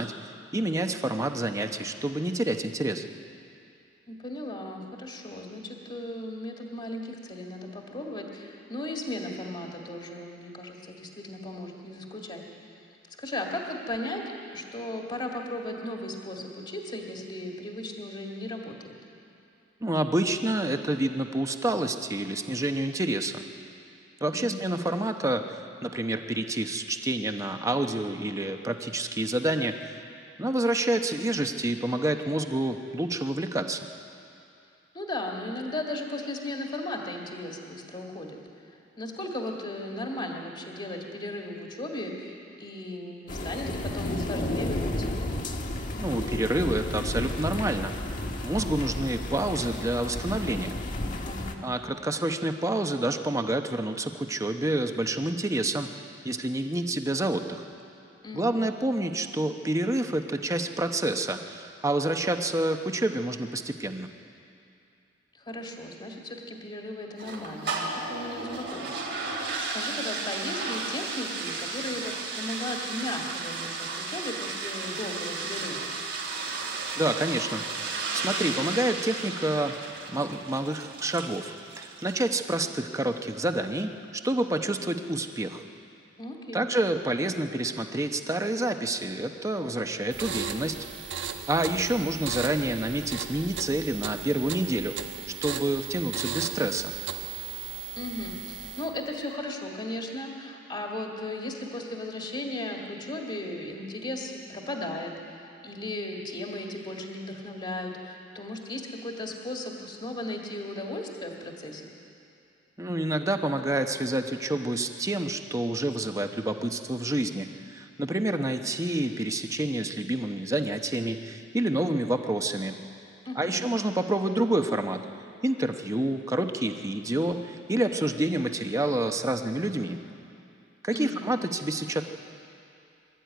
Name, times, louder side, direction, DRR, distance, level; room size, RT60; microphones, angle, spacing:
voice 1, 0.0-3.0 19.8-23.4 24.2-30.1 30.4-33.8 46.0-47.9 48.4-50.8 51.6-55.9 56.2-57.6 58.3-64.1 76.9-79.8 80.1-83.9 84.2-85.6 86.5-90.7 91.5-95.0 95.4-96.9 112.8-122.8 123.4-125.0 125.4-130.0 130.8-132.0, right 1 dB, 15° right, 6 dB, 0.9 m, -28 dB
voice 2, 4.1-12.4 13.2-14.2 14.5-18.9 24.3-24.6 34.9-38.4 38.7-45.2 51.2-51.7 58.2-58.6 65.4-75.9 86.2-86.7 97.9-111.8 123.2-123.7 130.9-131.2, left 1 dB, 30° left, 1 dB, 1.7 m, -36 dB
sound 1, 43.3-51.5, left 1 dB, 45° left, 1.4 m, -32 dB
sound 2, 67.2-82.4, right 3 dB, 65° right, 3.4 m, -34 dB
sound 3, 90.1-99.0, right 7 dB, 85° right, 1.2 m, -36 dB
23.0 x 13.0 x 9.3 m, 2.6 s
head